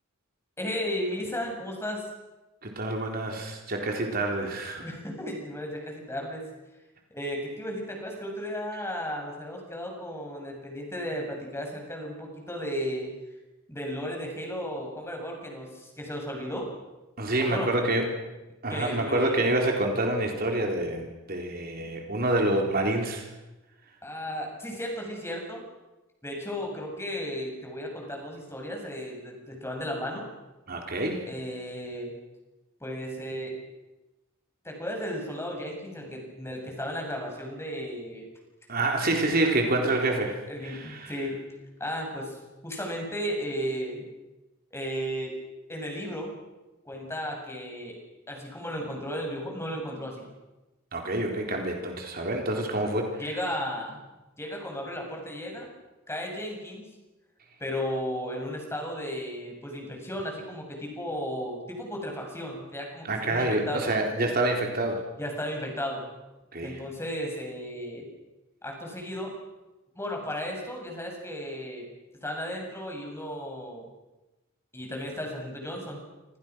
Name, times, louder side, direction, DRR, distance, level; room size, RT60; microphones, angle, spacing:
voice 1, 0.6-2.1 4.8-6.5 7.1-13.1 13.7-16.7 17.4-17.7 18.7-19.4 24.0-25.6 26.2-30.3 31.3-32.1 32.8-33.5 34.6-38.3 40.5-41.4 41.8-44.1 44.7-45.3 45.7-46.3 46.9-48.0 48.3-50.3 53.2-54.0 54.4-55.7 56.1-56.9 57.6-63.9 65.2-66.0 66.6-68.1 68.6-69.3 69.9-71.9 72.2-73.9 74.7-76.0, equal, 15° left, 1 dB, 7.8 m, -34 dB
voice 2, 2.6-4.8 17.2-18.1 18.6-23.3 30.7-31.3 38.7-41.1 50.9-53.2 63.1-65.0 66.5-66.8, right 2 dB, 50° right, 2 dB, 4.0 m, -27 dB
28.0 x 27.5 x 6.4 m, 1.1 s
head